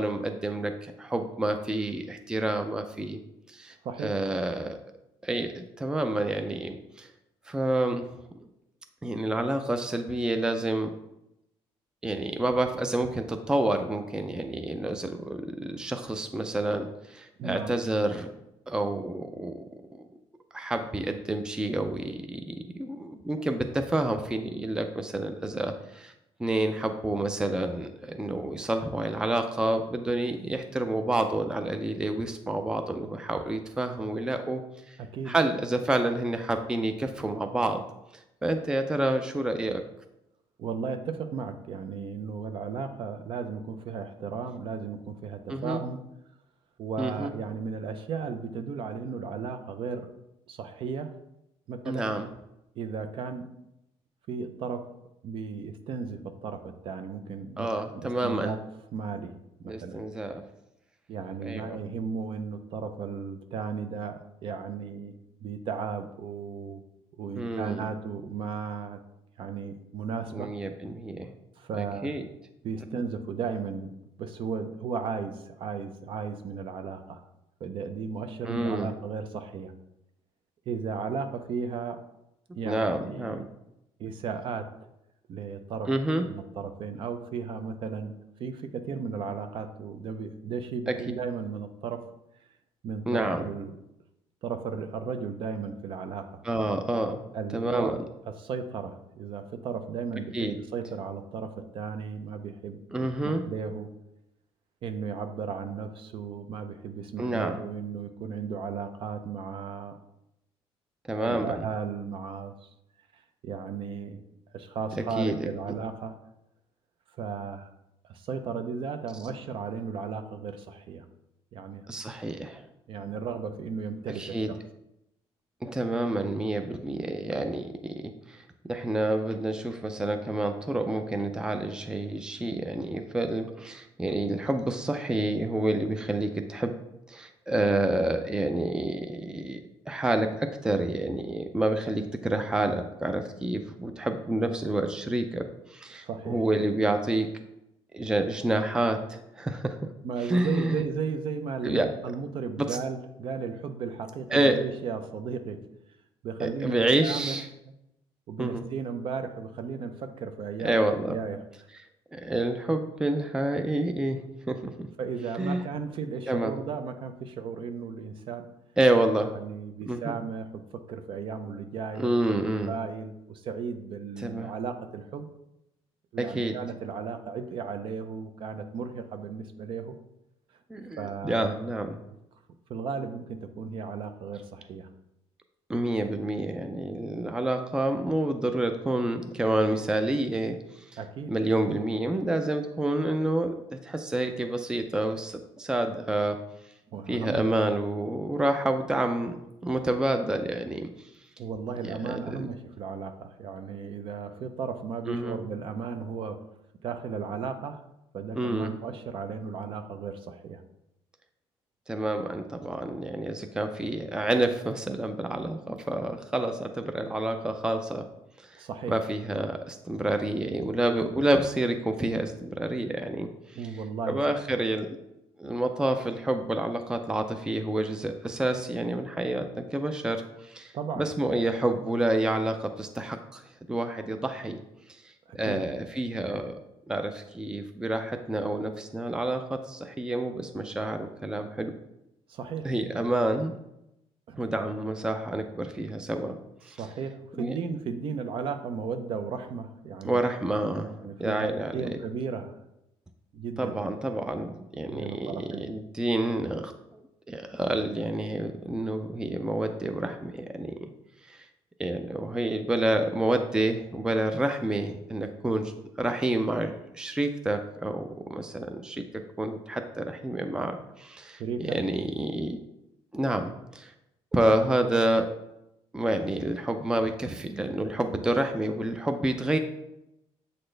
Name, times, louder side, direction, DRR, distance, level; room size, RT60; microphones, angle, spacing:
voice 1, 0.0-3.2 3.5-4.8 5.2-7.1 7.5-8.1 9.0-10.9 12.0-18.3 18.7-19.7 20.5-26.1 26.4-34.6 34.9-35.0 35.3-37.8 38.1-39.8 45.5-45.8 47.0-47.3 51.9-52.3 57.6-58.6 59.7-60.4 61.4-61.8 67.4-67.9 70.3-71.3 71.8-72.3 78.4-78.9 82.6-83.5 85.9-86.2 90.9-91.0 93.1-93.5 96.4-97.2 97.5-98.0 100.3-100.6 102.9-103.4 107.2-107.6 111.1-111.7 114.9-115.3 121.9-122.6 124.1-124.5 125.6-136.7 137.1-139.6 139.9-147.3 147.9-149.8 150.2-150.8 151.6-151.9 154.3-154.6 156.4-157.5 158.4-158.6 160.6-161.2 162.1-164.2 164.5-164.9 165.4-165.7 166.3-166.5 168.8-169.3 169.9-170.1 172.0-172.7 174.2-174.5 176.2-176.5 180.7-182.0 185.7-190.9 191.3-196.4 197.1-199.4 199.6-200.9 201.8-202.5 205.1-205.4 208.4-208.7 211.9-218.0 218.4-223.7 224.1-224.9 225.4-234.6 234.9-236.6 236.9-241.7 242.6-243.5 244.4-246.4 246.6-246.8 247.4-247.6 250.0-251.9 253.6-257.0 257.3-260.9 261.2-261.5 261.8-265.7 266.0-269.0 269.4-272.6 273.1-273.9 274.3-275.3 275.9-279.6, right 1 dB, 10° right, 6 dB, 0.4 m, -29 dB
voice 2, 17.4-17.7 35.0-35.3 40.6-46.0 46.8-50.1 50.5-51.1 51.7-52.0 52.8-53.4 54.3-54.8 55.2-58.6 58.9-59.3 59.6-60.0 61.1-65.1 65.4-66.8 67.2-69.0 69.4-70.5 71.6-72.1 72.6-73.9 74.2-77.2 77.6-79.7 80.7-82.0 82.5-83.5 84.0-84.7 85.3-85.9 86.2-88.1 88.4-92.0 92.8-93.8 94.4-96.4 97.3-97.9 98.4-103.9 104.8-109.9 111.2-112.7 113.4-114.2 114.5-116.1 117.2-117.7 118.0-121.0 121.5-121.8 122.9-124.6 145.9-146.4 150.0-155.6 156.2-157.4 158.3-161.4 165.0-168.5 169.3-175.3 176.1-179.9 181.0-181.5 182.7-184.9 191.0-191.3 191.7-191.8 196.9-197.4 201.4-206.4 206.8-207.8 208.1-210.6 218.6-218.9 223.6-224.2 230.7-231.1 235.3-235.6 242.3-243.1 244.3-244.4 246.7-250.2 250.8-252.5 253.3-253.8 254.9-255.6 271.4-271.8, right 6 dB, 55° right, 8 dB, 0.6 m, -35 dB
7.8 x 4.2 x 3.3 m, 0.85 s
cardioid pair, 145°, 11 cm